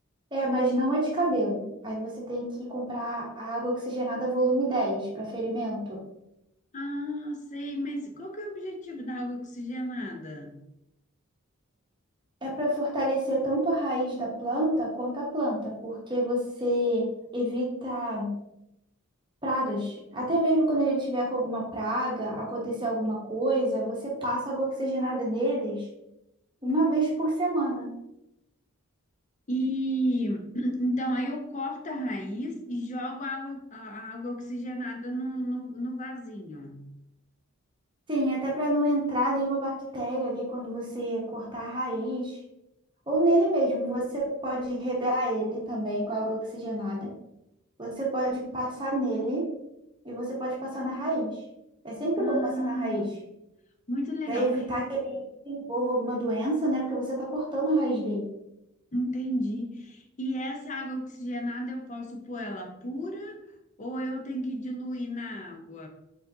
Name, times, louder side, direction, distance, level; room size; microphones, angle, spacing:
voice 1, 0.3-6.0 12.4-18.3 19.4-25.9 26.6-27.9 38.1-42.4 43.1-47.1 47.8-49.5 50.0-51.4 51.8-53.1 54.3-58.3, right 1 dB, 20° right, 0.9 m, -28 dB
voice 2, 6.7-10.6 29.5-36.9 52.2-53.1 53.9-54.7 58.9-63.4 63.8-65.9, equal, 35° left, 0.6 m, -33 dB
4.7 x 3.9 x 2.7 m
head